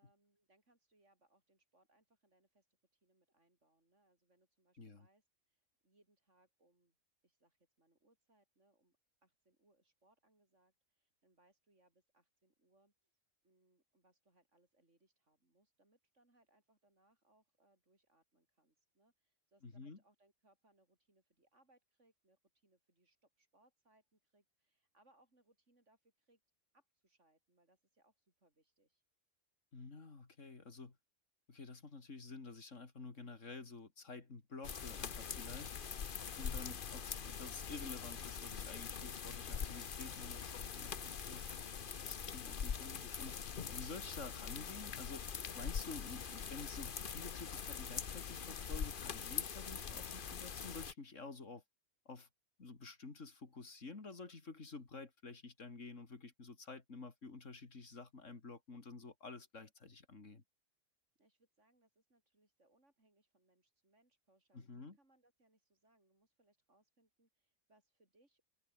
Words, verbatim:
ähm, dann kannst du ja aber auch den Sport einfach in deine feste Routine mit einbauen, ne? Also wenn du zum Beispiel Ja, weißt, jeden Tag um, ich sag jetzt mal eine Uhrzeit, ne, um achtzehn Uhr ist Sport angesagt, dann weißt du ja bis achtzehn Uhr, mh, was du halt alles erledigt haben musst, damit du dann halt einfach danach auch äh, durchatmen kannst, ne? Dass damit mhm, auch dein Körper eine Routine für die Arbeit kriegt, eine Routine für die Stopp-Sportzeiten kriegt, aber auch eine Routine dafür kriegt, abzuschalten, weil das ist ja auch super wichtig. ja, okay. Also, okay, das macht natürlich Sinn, dass ich dann einfach nur generell so Zeiten blocke einfach vielleicht und dann auch dass es irrelevant ist, dass ich eigentlich viel sportliche Aktivitäten oder Sport gemacht habe. Das klingt auf jeden Fall logisch. Und wie soll ich da rangehen? Also, meinst du, m wenn ich so viele Tätigkeiten gleichzeitig verfolge, verliere ich dadurch auch Motivation? Soll ich mich eher so auf auf so Bestimmtes fokussieren oder sollte ich wirklich so breitflächig dann gehen und wirklich mir so Zeiten immer für unterschiedliche Sachen einblocken und dann so alles gleichzeitig angehen? Ja, ich würde sagen, das ist natürlich sehr unabhängig von Mensch zu Mensch. Pauschalisiert Mhm. kann man das ja nicht so sagen. Du musst vielleicht rausfinden, was für dich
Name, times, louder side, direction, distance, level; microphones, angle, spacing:
voice 1, 0.0-2.7 2.9-7.0 7.2-13.2 13.4-26.4 26.7-29.0 61.2-68.4, right 2 dB, 65° right, 6.0 m, -75 dB
voice 2, 19.6-20.0 29.7-31.0 31.5-35.7 36.4-41.5 42.0-43.4 43.7-45.3 45.5-51.6 52.0-52.3 52.6-60.4 64.5-65.0, left 3 dB, 75° left, 3.2 m, -50 dB
sound 1, 34.6-50.9, left 7 dB, 45° left, 1.1 m, -43 dB
omnidirectional pair, 1.3 m